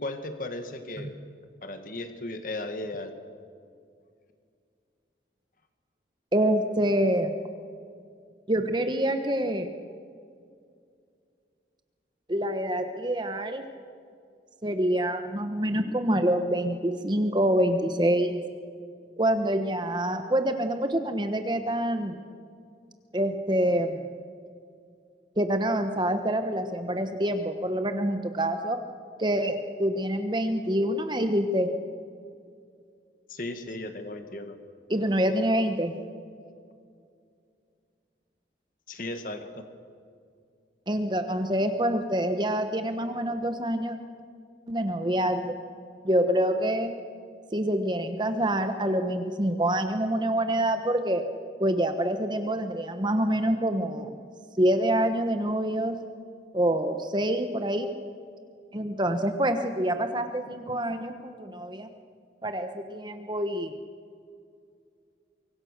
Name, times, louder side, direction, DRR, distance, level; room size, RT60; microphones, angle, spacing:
voice 1, 0.0-1.2 1.6-3.2 33.3-34.6 38.9-39.5, left 2 dB, 50° left, 7 dB, 1.6 m, -36 dB
voice 2, 6.3-7.3 8.5-9.7 12.3-13.6 14.6-18.4 19.2-22.2 23.1-24.1 25.4-28.8 29.2-31.7 34.9-35.9 40.9-44.0 44.7-45.5 46.0-46.9 47.5-51.2 51.6-54.2 54.6-56.0 56.5-57.9 58.7-61.9 62.4-63.7, right 1 dB, 25° right, 7 dB, 1.0 m, -26 dB
24.5 x 23.5 x 6.6 m, 2.3 s
head